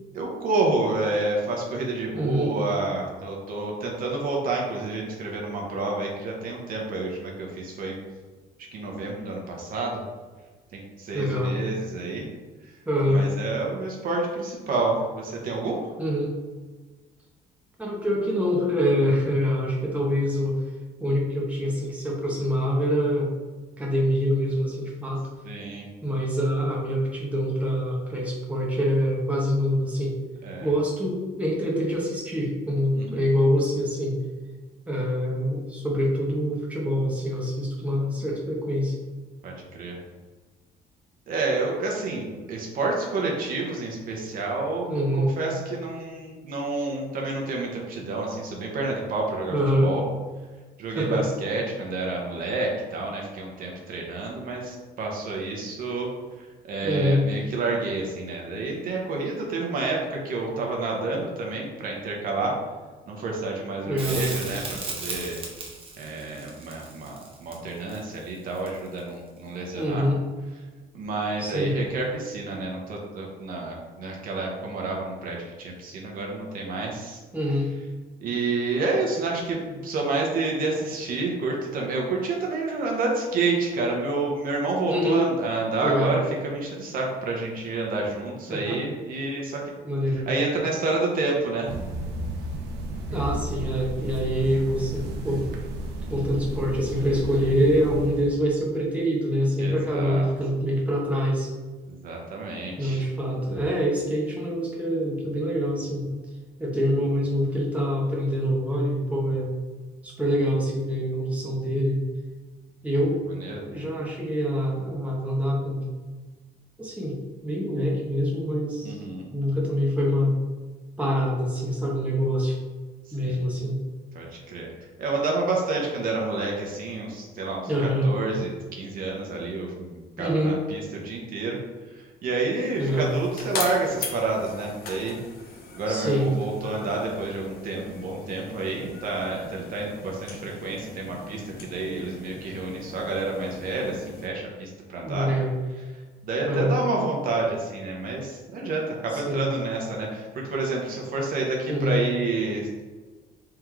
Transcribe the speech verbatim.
Eu corro, eh, faço corrida de Uhum. rua, eu tô tentando voltar, inclusive, a me inscrever numa prova aí que já tem um tempo. A última que eu fiz foi, acho que em novembro do ano passado. Tem seis Legal. meses aí, mas Aham. é o meu esporte principal. Você tem algum? Uhum. Cara, pior que não. É, eu acho que talvez o, o único que eu tinha, assim, que se aproximava era academia mesmo, assim, de fato. Sim. Mas a, a minha aptidão para para esporte é quase nula, assim. É. Gosto, entretanto, de assistir, como é Uhum. igual você, assim. É, sobretudo o futebol, assim, eu assisto com uma certa frequência. Pode crer. É, eu, assim, esportes coletivos em especial, eu Uhum. confesso que não, não, também não tenho muita aptidão, assim, sou bem perna de pau para jogar Aham. futebol. Joguei basquete quando era moleque e tal, né? Fiquei um tempo treinando, mas passou isso, é, Uhum. meio que larguei, assim, né? Daí tem a corrida, teve uma época que eu tava nadando também, para intercalar, não forçar demais o Legal. joelho, né? Para fazer, é, uma, uma, uma alternância ali e tal, ajuda a não, não lesionar. Uhum. Mas aí Sim. requer piscina, né? Não tô, tô- na, naquela época eu morava num prédio que tinha piscina, agora não tem mais. Uhum. E é isso, né? Acho que sou mais de, de assistir, curto também. Eu curtia também andar de skate, cara. Meu, meu irmão voltou a Uhum. a andar agora, Legal. fica me enchendo o saco pra gente ir andar juntos aí. E só que Maneiro. aí entra na história do tempo, né? Ah, sim, é. E aí você, pô, com tanto esporte assim para escolher, algum deles vai ser o preterido, né? Sempre acaba Exato, ficando meio que para trás. Não, de exatamente. fato. É, skate é um negócio que é, que é bem legal, assim. Eu tenho um irmão mais novo que ele tá aprendendo agora e, pô, é super legal, assim, ver a evolução dele. Eu Maneiro. já cheguei a, a andar com, assim, bem moleque mesmo, mas Uhum, nunca também foi uma parada, assim, sabe? Um negócio sim, mesmo, assim. pode crer. É, eu andava bastante quando era moleque, assim, uns, sei lá, uns Aham. quatorze, quinze anos ali, eu ficava na Uhum. pista o dia inteiro. E aí, fica Legal. adulto, você larga essas paradas, né? Daí, agora meu irmão Sim. voltou a andar depois de algum tempo, um bom tempo aí, tá, ele tá indo com bastante frequência, tem uma pista que daí eles meio que reúnem só a galera mais velha, assim, fecha a pista pra andar. Maneiro. Daí até Aham. dá uma vontade, assim, né? Mas não adianta, acaba Sim. entrando nessa, né? Porque, por exemplo, se eu for sair daqui pra Uhum. ir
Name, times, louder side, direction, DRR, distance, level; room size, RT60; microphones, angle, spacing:
voice 1, 0.1-8.0 8.7-10.1 10.7-12.3 12.6-12.7 13.1-15.9 25.4-25.9 30.4-30.7 32.9-33.2 39.4-40.0 41.3-50.0 50.8-62.6 63.1-65.4 66.0-70.1 70.9-77.2 78.2-89.7 90.1-91.7 99.6-100.3 101.9-103.0 113.3-113.8 118.8-119.3 123.1-123.4 124.1-131.6 131.9-135.2 135.7-145.3 145.9-152.8, right 3 dB, 55° right, -1 dB, 0.9 m, -29 dB
voice 2, 2.1-2.5 11.1-11.6 12.9-13.3 16.0-16.4 17.8-20.6 21.0-23.3 23.8-25.2 26.0-30.1 30.6-34.2 34.9-38.9 44.9-45.3 49.5-49.9 50.9-51.2 56.8-57.2 63.9-64.3 69.7-70.2 71.4-71.8 77.3-77.7 84.9-85.2 85.8-86.2 88.5-88.8 89.8-90.3 93.1-95.4 96.1-101.5 102.8-106.1 106.6-109.5 110.0-112.0 112.8-113.2 113.6-115.9 116.8-117.2 117.4-119.0 119.3-120.4 121.0-122.6 123.1-123.8 127.7-128.1 130.2-130.6 132.8-133.1 135.9-136.3 145.0-145.5 146.4-146.7 149.1-149.5 151.7-152.0, equal, 10° right, -3 dB, 0.9 m, -25 dB
Crackle, 64.0-69.1 71.8-71.9, right 3 dB, 35° right, 0.9 m, -36 dB
sound 1, 91.6-98.4, right 1 dB, 85° right, 0.6 m, -33 dB
sound 2, 132.6-144.3, left 4 dB, 60° left, 0.8 m, -40 dB
3.7 x 3.4 x 3.1 m, 1.3 s
cardioid pair, 110°, 17 cm